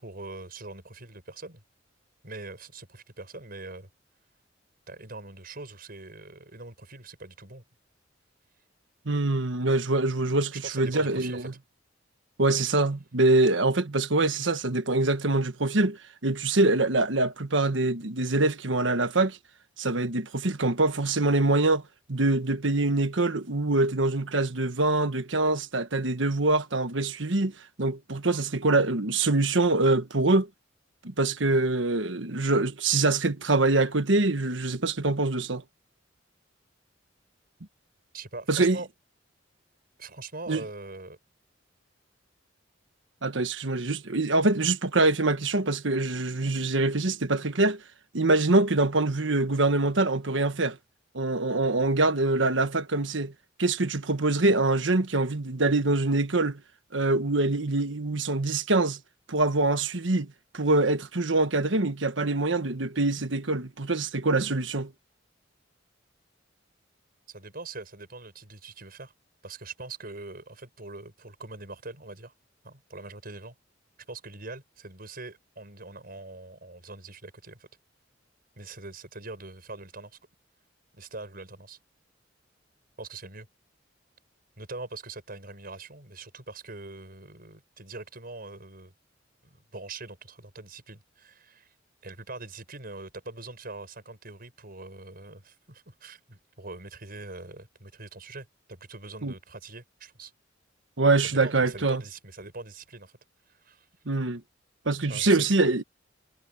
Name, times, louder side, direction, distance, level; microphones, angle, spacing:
voice 1, 0.0-1.6 2.2-3.9 4.9-7.6 10.6-11.5 38.1-38.9 40.0-41.2 67.3-69.1 69.4-72.3 72.6-73.5 74.1-77.7 78.6-80.1 80.9-81.8 83.0-83.5 84.6-88.9 89.4-91.7 92.0-100.3 101.2-103.2 103.5-103.9 105.1-105.4, right 3 dB, 50° right, 6.8 m, -42 dB
voice 2, 9.0-11.5 12.4-19.4 19.8-21.8 22.1-30.5 31.0-35.6 38.5-38.8 40.5-40.6 43.2-47.8 48.1-50.8 51.1-53.3 53.6-56.6 56.9-59.0 59.3-64.9 99.2-99.3 101.0-102.0 104.1-104.4 104.8-105.8, right 2 dB, 75° right, 1.4 m, -24 dB
head